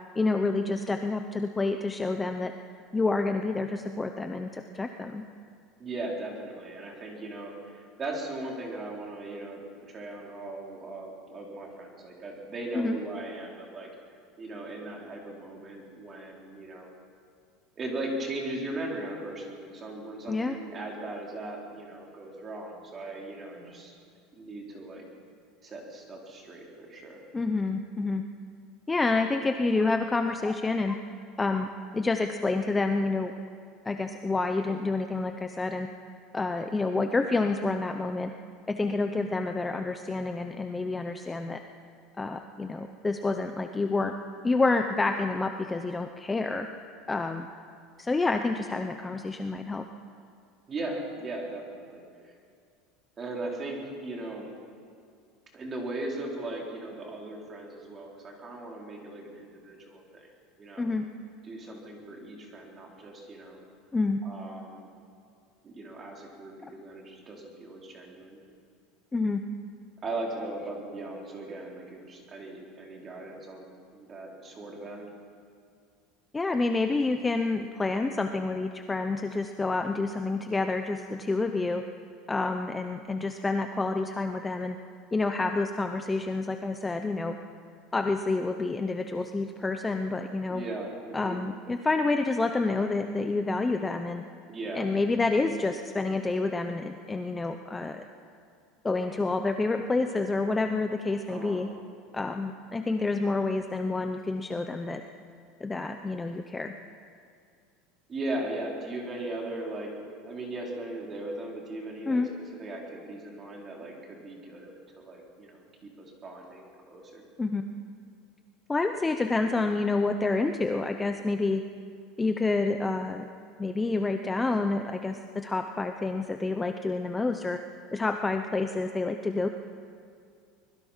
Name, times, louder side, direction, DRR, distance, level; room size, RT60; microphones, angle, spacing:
voice 1, 0.2-2.5 2.9-5.2 12.7-13.0 20.3-20.6 27.3-28.2 28.9-31.0 31.4-31.7 31.9-33.3 33.8-35.9 36.3-38.3 38.7-41.6 42.2-44.1 44.4-46.7 47.1-47.5 48.0-49.9 60.8-61.1 63.9-64.2 69.1-69.4 76.3-81.8 82.3-84.8 85.1-87.3 87.9-90.6 91.1-94.2 94.7-98.0 98.8-101.7 102.1-105.0 105.6-106.7 112.1-112.3 117.4-117.7 118.7-121.6 122.2-123.3 123.6-127.6 127.9-129.5, left 3 dB, 10° left, 6 dB, 0.7 m, -28 dB
voice 2, 5.8-13.9 14.4-16.9 17.8-23.9 24.4-25.0 25.6-27.2 50.7-52.4 53.2-54.5 55.5-60.3 60.6-60.9 61.4-63.6 64.2-64.9 65.6-68.4 70.0-75.1 90.5-91.4 94.5-94.9 101.3-101.6 108.1-109.9 110.2-112.2 112.6-117.2, right 2 dB, 20° right, -1 dB, 3.9 m, -38 dB
24.5 x 21.5 x 5.7 m, 2.3 s
cardioid pair, 165°, 0 cm